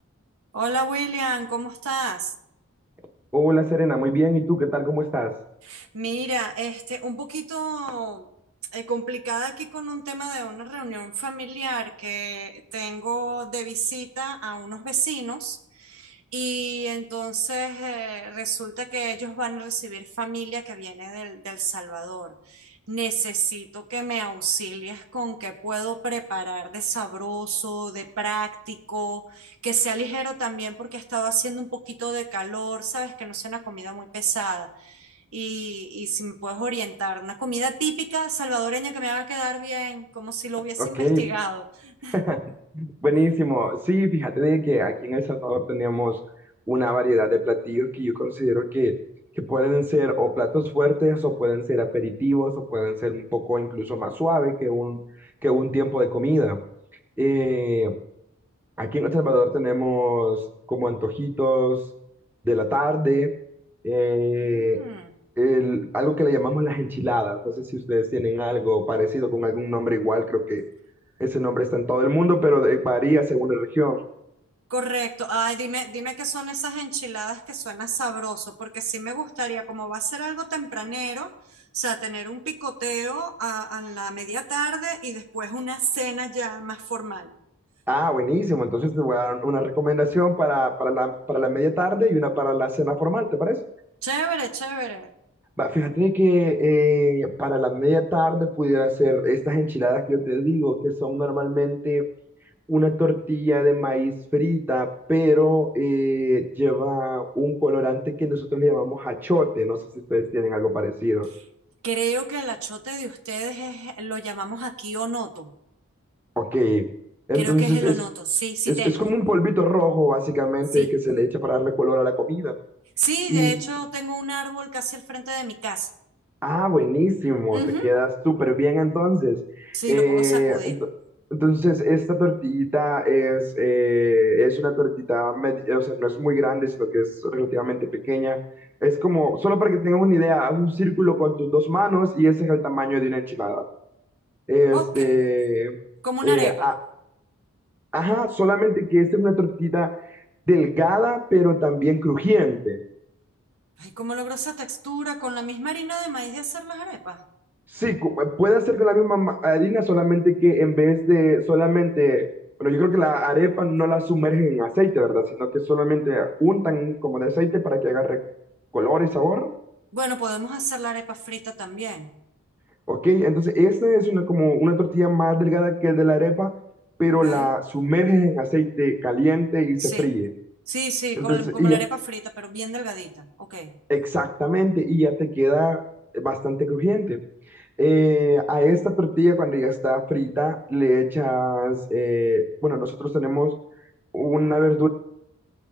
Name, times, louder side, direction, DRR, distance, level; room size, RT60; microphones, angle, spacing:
voice 1, 0.5-2.3 5.6-8.3 8.7-42.2 64.4-65.1 74.7-87.3 94.0-95.1 111.8-115.5 117.3-119.1 120.7-120.9 123.0-125.9 127.5-127.9 129.7-130.8 144.7-145.2 146.0-146.7 153.8-157.2 169.9-172.1 177.2-177.5 179.8-180.1 180.7-183.7, right 4 dB, 80° right, 4 dB, 1.5 m, -29 dB
voice 2, 3.3-5.3 40.8-41.3 42.1-42.4 42.7-46.2 46.7-48.9 49.4-55.0 55.4-56.6 57.2-58.0 58.8-60.4 60.7-61.8 62.4-63.3 63.8-64.8 65.4-70.6 71.2-74.0 87.9-93.6 95.6-102.0 102.7-109.8 110.1-111.3 116.4-116.9 117.3-118.0 118.7-122.5 123.3-123.5 126.4-130.7 131.3-137.8 138.1-138.4 138.8-143.6 144.5-145.7 146.2-146.7 147.9-149.9 150.5-152.8 157.7-162.3 162.6-168.2 168.7-169.5 172.9-176.5 177.0-180.3 181.2-181.8 183.9-185.8 186.1-187.2 187.8-193.5 194.1-194.9, equal, 10° right, 3 dB, 1.0 m, -21 dB
18.5 x 8.2 x 3.6 m, 0.79 s
head